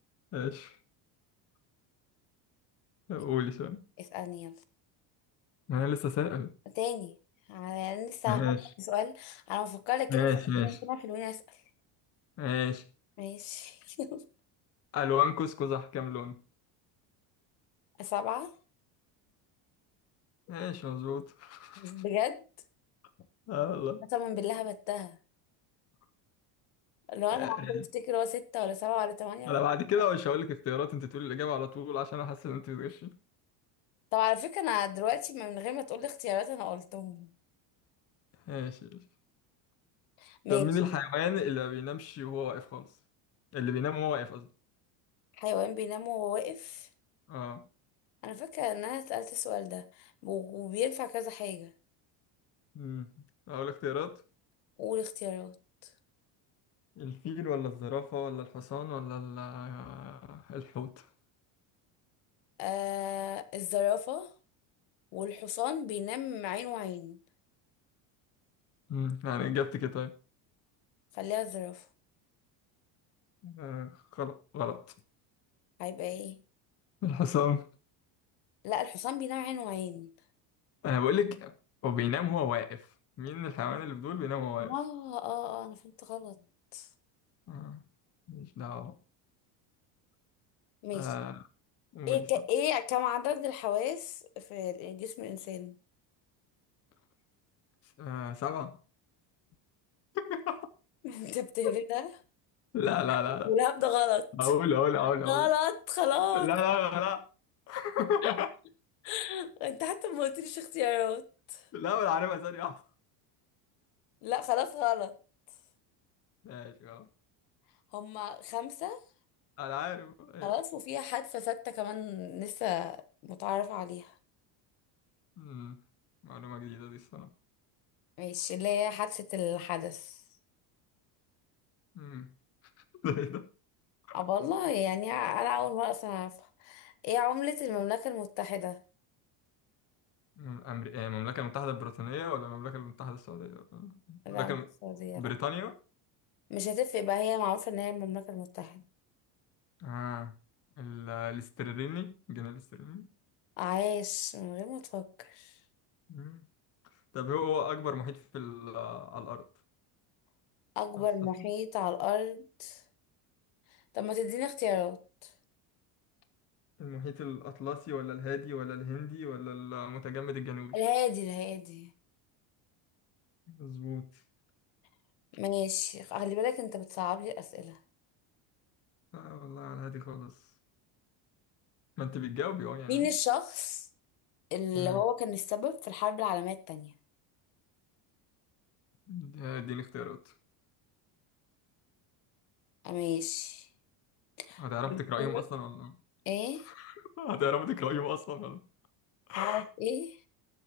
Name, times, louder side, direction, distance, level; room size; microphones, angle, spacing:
voice 1, 0.3-0.8 3.1-3.8 5.7-6.5 8.3-8.7 10.1-10.8 12.4-12.8 14.9-16.4 20.5-21.9 23.5-24.1 27.3-27.9 29.5-33.2 38.5-39.1 40.5-42.9 43.5-44.5 47.3-47.6 52.7-53.1 53.5-54.2 57.0-61.1 68.9-70.1 73.4-74.9 77.0-77.7 80.8-81.5 81.8-82.9 83.2-84.7 87.5-87.8 88.3-88.9 90.9-91.4 91.9-92.2 98.0-98.8 100.1-100.7 101.6-101.7 102.7-103.5 104.3-105.5 106.3-107.3 107.7-108.5 111.7-112.8 116.4-117.1 119.6-120.5 125.4-125.8 126.2-127.3 132.0-132.3 133.0-133.5 140.4-144.7 145.2-145.8 149.8-150.3 150.8-153.1 156.1-156.4 157.1-159.4 161.4-161.5 166.8-170.7 173.5-174.1 179.1-180.3 182.0-183.1 184.7-185.0 189.1-190.3 194.6-196.0 196.7-198.6 199.3-199.6, left 9 dB, 30° left, 0.7 m, -34 dB
voice 2, 4.0-4.5 6.8-7.2 7.5-8.5 8.9-10.3 10.6-11.4 13.2-14.2 18.0-18.5 21.8-22.4 24.1-25.2 27.1-29.6 34.1-37.3 40.2-40.7 45.4-46.9 48.2-51.7 54.8-55.6 62.6-64.3 65.1-67.2 71.1-71.8 75.8-76.4 78.6-80.1 84.6-86.4 86.7-86.9 90.8-91.1 92.1-95.7 101.0-102.1 103.4-104.3 105.3-106.5 108.2-108.3 109.0-111.2 111.5-111.6 114.2-115.1 117.9-119.0 120.4-124.1 128.2-130.2 134.1-136.3 136.6-138.8 144.2-145.3 146.5-148.8 153.6-155.5 160.8-162.8 163.9-165.0 170.7-171.9 175.4-177.8 182.9-183.9 184.5-186.9 192.8-193.7 194.4-195.4 196.3-196.6 199.3-200.2, left 11 dB, 70° left, 1.3 m, -33 dB
19.5 x 7.8 x 3.0 m
cardioid pair, 145°, 48 cm